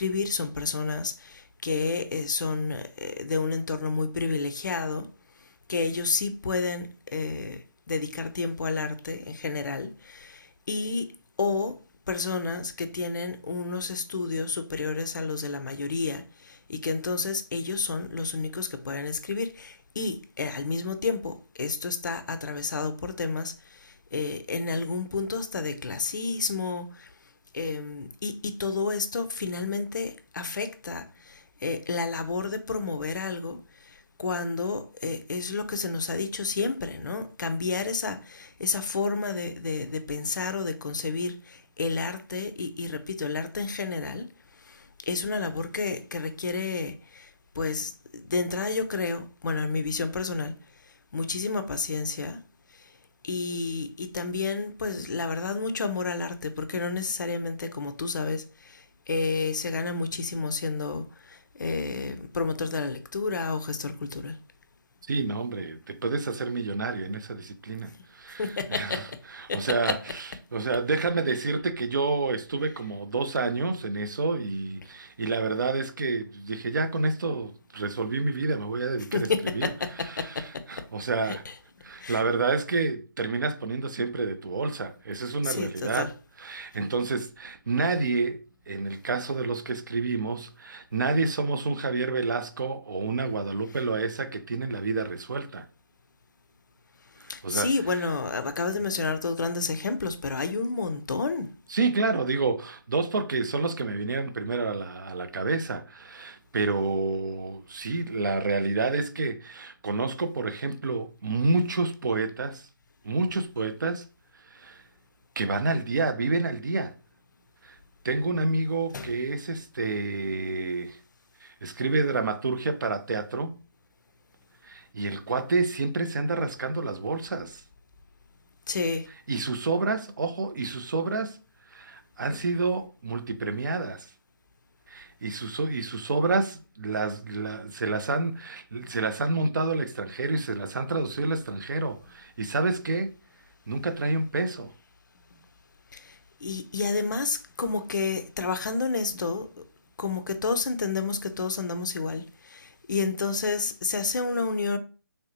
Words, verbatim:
vivir son personas que eh, son eh, de un entorno muy privilegiado, que ellos sí pueden eh, dedicar tiempo al arte en general, y o personas que tienen unos estudios superiores a los de la mayoría y que entonces ellos son los únicos que pueden escribir. Y eh, al mismo tiempo esto está atravesado por temas eh, en algún punto hasta de clasismo, eh, y, y todo esto finalmente afecta eh, la labor de promover algo, cuando eh, es lo que se nos ha dicho siempre, ¿no? Cambiar esa, esa forma de, de, de pensar o de concebir el arte, y, y repito, el arte en general, es una labor que, que requiere, pues, de entrada yo creo, bueno, en mi visión personal, muchísima paciencia y, y también, pues, la verdad, mucho amor al arte, porque no necesariamente, como tú sabes, eh, se gana muchísimo siendo eh, promotor de la lectura o gestor cultural. Sí, no, hombre, te puedes hacer millonario en esa disciplina. o sea, o sea, déjame decirte que yo estuve como dos años en eso y, y la verdad es que dije, ya con esto resolví mi vida, me voy a dedicar a escribir. O sea, la verdad es que terminas poniendo siempre de tu bolsa, esa es una sí, realidad. Total. Entonces, nadie, en el caso de los que escribimos, nadie somos un Javier Velasco o una Guadalupe Loaesa que tienen la vida resuelta. O sea, sí, bueno, acabas de mencionar dos grandes ejemplos, pero hay un montón. Sí, claro, digo, dos porque son los que me vinieron primero a la, a la cabeza, pero sí, la realidad es que conozco, por ejemplo, muchos poetas, muchos poetas que van al día, viven al día. Tengo un amigo que es este, escribe dramaturgia para teatro, y el cuate siempre se anda rascando las bolsas. Sí. Y sus obras, ojo, y sus obras han sido multipremiadas. Y sus, y sus obras las, la, se, las han, se las han montado al extranjero y se las han traducido al extranjero. ¿Y sabes qué? Nunca trae un peso. Y, y además, como que trabajando en esto, como que todos entendemos que todos andamos igual. Y entonces se hace una unión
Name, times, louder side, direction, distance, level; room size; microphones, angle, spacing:
voice 1, 0.0-5.1 5.7-7.6 7.9-11.1 11.4-11.7 12.1-23.5 23.8-27.1 27.5-33.6 34.2-44.3 44.7-44.8 45.1-47.3 47.6-50.5 51.1-52.4 53.2-58.8 59.1-64.3 68.4-69.1 69.5-70.0 79.1-80.5 82.0-82.2 85.4-86.1 97.3-101.5 118.9-119.1 128.7-129.1 145.9-146.1 146.4-149.5 150.0-154.8, left 4 dB, 55° left, 0.4 m, -30 dB
voice 2, 65.1-79.7 80.0-81.4 81.8-86.1 86.4-95.7 97.4-97.7 98.8-98.9 101.7-112.7 113.0-114.1 114.4-114.8 115.4-116.9 117.6-117.8 118.0-121.0 121.4-123.6 124.6-127.6 129.3-131.4 131.7-134.1 134.9-143.1 143.7-144.7, right 3 dB, 55° right, 0.4 m, -29 dB
3.2 x 2.7 x 2.7 m
figure-of-eight pair, 150°, 12 cm